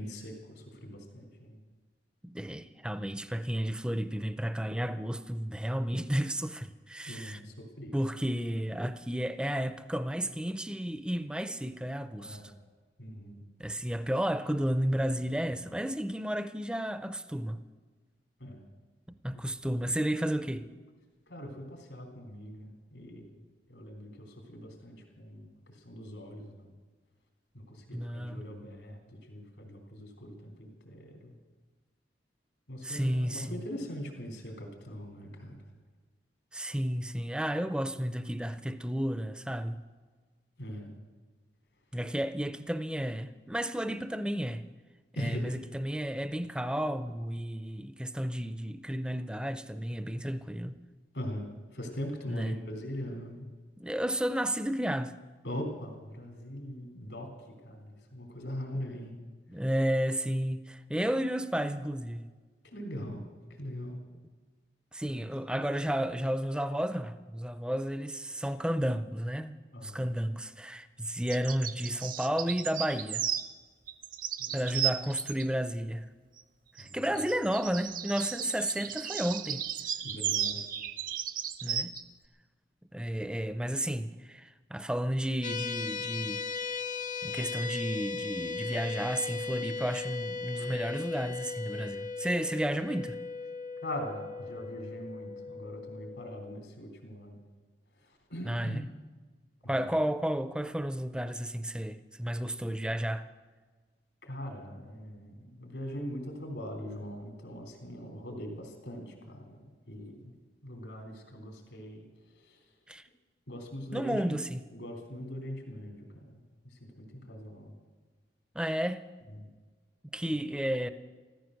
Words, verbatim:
seco, eu sofri bastante. É, realmente, pra quem é de Floripa e vem pra cá em agosto, realmente deve sofrer. Sim, sofri. Porque aqui é, é a época mais quente e e mais seca, é agosto. É. Uhum. Assim, a pior época do ano em Brasília é essa. Mas assim, quem mora aqui já acostuma. É. Acostuma. Você veio fazer o quê? Cara, eu fui passear com uma amiga e eu lembro que eu sofri bastante com a questão dos olhos, né? Não conseguia ficar de Não. olho aberto, tive que ficar de óculos escuros o tempo inteiro. Mas foi, Sim, mas foi sim. interessante conhecer a capital, né, cara? Sim, sim. Ah, eu gosto muito aqui da arquitetura, sabe? É. E aqui, é- e aqui também é. Mas Floripa também é. É, mas aqui também é, é bem calmo e questão de, de criminalidade também é bem tranquilo, Aham. Faz tempo que tu mora em né? Brasília? Eu sou nascido e criado. Opa, Brasil Doc, cara. Isso é uma coisa rara, hein? É, sim. Eu e meus pais, inclusive. Que legal, que legal. Sim, eu- agora já, já os meus avós não. Os avós, eles são candangos, né? Os Aham. candangos. Eles vieram de São Paulo e da Bahia para ajudar a construir Brasília. Porque Brasília é nova, né? mil novecentos e sessenta foi ontem, Verdade. né? É, é, mas assim, ah, falando de, de, de em questão de, de, de viajar, assim, Floripa eu acho um, um dos melhores lugares, assim, do Brasil. Você você viaja muito? Cara, já viajei muito. Agora eu tô meio parado nesse último ano. Ah, é. Qual, qual, qual, quais foram os lugares, assim, que você, você mais gostou de viajar? Cara, é, eu viajei muito a trabalho, João. Então, assim, eu rodei bastante, cara. E lugares que eu gostei. Gosto muito do No mundo, Oriente, assim. gosto muito do Oriente Médio, cara. Me sinto muito em casa lá. Ah, é? Que, é,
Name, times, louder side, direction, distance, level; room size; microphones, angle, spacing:
voice 1, 0.0-1.6 7.1-7.9 12.2-12.5 13.0-13.4 18.4-18.6 21.3-23.4 23.7-26.7 27.5-31.3 32.7-35.7 40.6-40.9 45.1-45.5 51.1-53.4 55.4-59.2 59.5-59.6 62.6-64.0 65.1-65.3 69.7-70.0 74.4-74.7 76.8-77.0 80.0-80.6 93.8-97.4 97.9-98.8 99.6-99.8 104.2-112.7 113.5-114.4 114.7-117.7 119.3-119.5 120.2-120.4, equal, 90° left, 3.4 m, -42 dB
voice 2, 2.2-7.4 7.9-12.4 13.6-17.6 19.2-20.7 27.9-28.5 32.8-33.6 36.5-39.8 41.9-44.6 45.2-50.8 52.3-52.6 53.8-55.2 59.5-62.3 64.9-73.3 74.5-76.1 76.8-79.6 81.6-82.0 82.9-86.4 87.2-93.2 98.4-98.8 99.7-103.3 112.9-113.0 113.9-114.6 118.5-119.0 120.1-120.9, equal, 5° right, 0.5 m, -32 dB
sound 1, 71.3-73.5 73.9-75.4 76.8-82.0, right 9 dB, 50° right, 0.8 m, -34 dB
sound 2, 85.4-96.6, left 4 dB, 45° left, 0.7 m, -37 dB
14.5 x 14.0 x 6.4 m
head